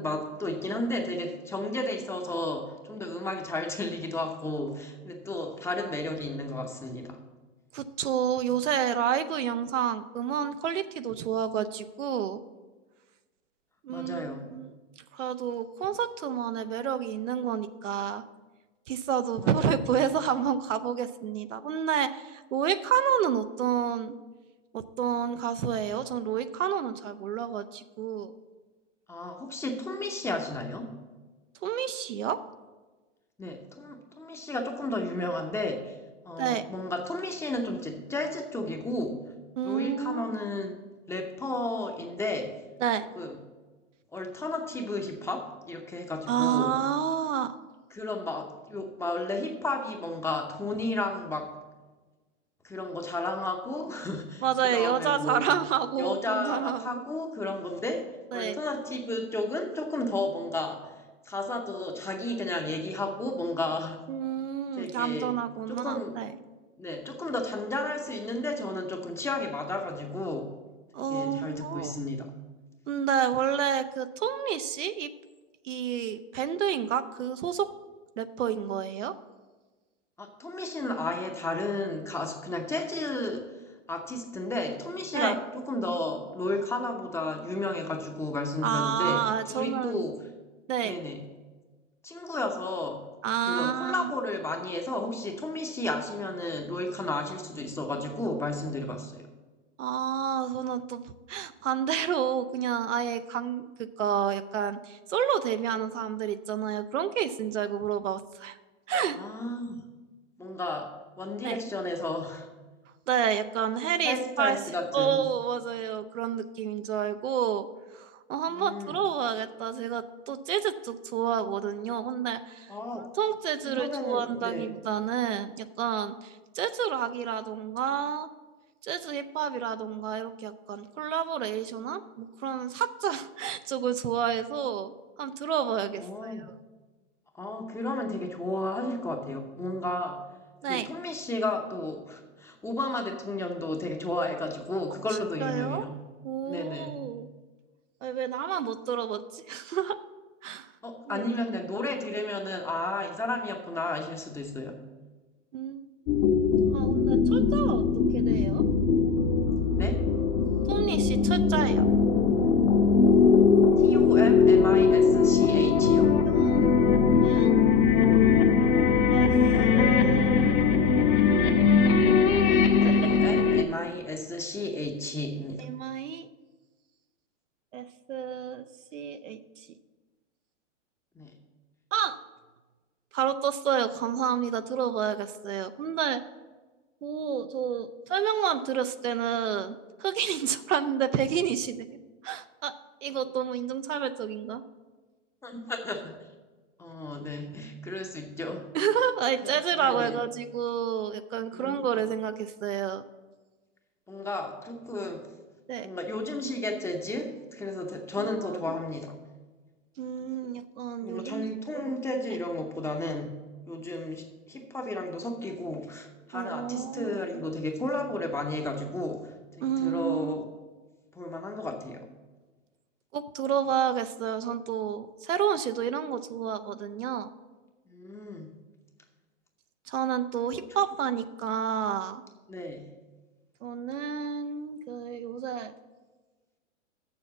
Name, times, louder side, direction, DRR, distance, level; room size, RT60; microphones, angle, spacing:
voice 1, 0.0-7.2 13.9-14.5 19.4-19.9 29.1-30.9 33.4-36.0 36.2-39.3 39.6-40.7 41.1-42.6 43.2-43.4 44.1-46.8 47.9-51.5 52.6-55.5 56.0-64.0 64.8-65.4 65.7-66.2 66.8-70.6 71.1-72.3 80.2-83.5 83.9-90.2 90.8-91.2 92.0-93.1 93.5-99.3 109.1-109.9 110.4-112.5 114.0-115.2 118.5-119.0 122.7-123.1 123.6-124.7 136.0-136.5 137.3-140.3 140.6-146.0 146.5-147.0 150.8-154.8 159.7-160.0 163.8-166.2 172.8-175.6 181.2-181.4 195.4-196.3 196.8-198.7 199.4-199.5 199.8-200.2 201.5-201.8 204.1-205.3 205.8-209.2 211.0-213.3 213.7-220.4 221.1-222.1 227.9-228.5 230.5-230.6 232.5-232.9, left 2 dB, 5° left, 4 dB, 0.7 m, -33 dB
voice 2, 7.7-12.4 13.8-14.7 15.1-18.2 18.9-24.1 24.7-28.3 31.6-32.4 36.4-36.7 39.6-40.3 42.8-43.0 46.3-47.5 54.4-56.9 58.3-58.6 64.1-66.3 70.9-72.0 72.9-75.1 75.6-77.7 78.2-79.1 85.1-85.3 88.6-90.0 90.7-90.9 93.2-94.1 99.8-101.0 101.3-108.6 108.9-109.2 111.4-111.6 113.1-114.7 114.9-117.7 117.9-128.3 128.8-134.9 135.2-136.6 140.6-140.9 145.4-145.8 146.2-147.3 148.0-150.0 150.4-150.7 151.1-151.2 155.5-155.8 156.7-158.6 160.7-161.8 166.3-166.8 167.2-167.6 169.1-169.3 169.7-170.6 172.8-172.9 175.6-176.3 177.7-178.7 178.9-179.4 181.9-182.2 183.1-186.2 187.0-192.7 193.0-194.6 198.7-203.0 205.7-205.9 208.2-208.6 210.0-211.5 211.7-211.9 216.3-217.4 219.6-220.4 223.1-227.3 229.9-232.2 233.6-235.7, right 9 dB, 80° right, 10 dB, 0.7 m, -30 dB
sound 1, 156.1-173.6, left 5 dB, 45° left, 1.0 m, -21 dB
6.9 x 6.7 x 6.9 m, 1.3 s
hypercardioid pair, 120°, 36 cm